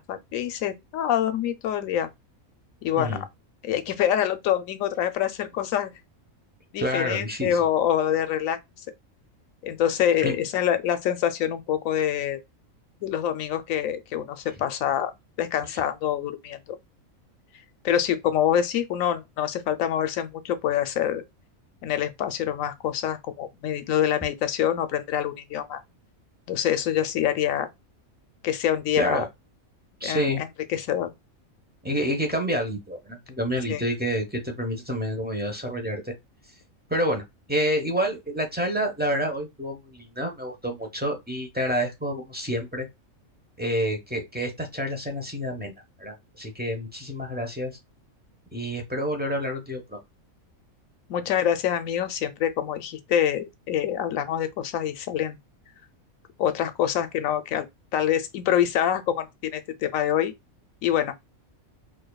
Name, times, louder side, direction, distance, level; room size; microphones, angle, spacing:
voice 1, 0.0-2.1 2.8-3.2 3.6-5.9 6.7-8.6 9.6-12.4 13.0-15.1 15.4-16.8 17.8-21.2 21.8-25.8 26.5-27.7 28.4-29.2 30.0-31.1 33.7-33.8 51.1-55.4 56.4-57.7 57.9-60.3 60.8-61.1, left 10 dB, 75° left, 1.0 m, -26 dB
voice 2, 6.8-7.5 10.2-10.3 15.7-15.8 29.0-29.3 30.0-30.4 31.8-36.1 36.9-37.2 37.5-42.9 43.6-45.7 46.0-47.8 48.5-50.0, equal, 10° right, 0.8 m, -28 dB
4.7 x 2.7 x 2.3 m
omnidirectional pair, 1.4 m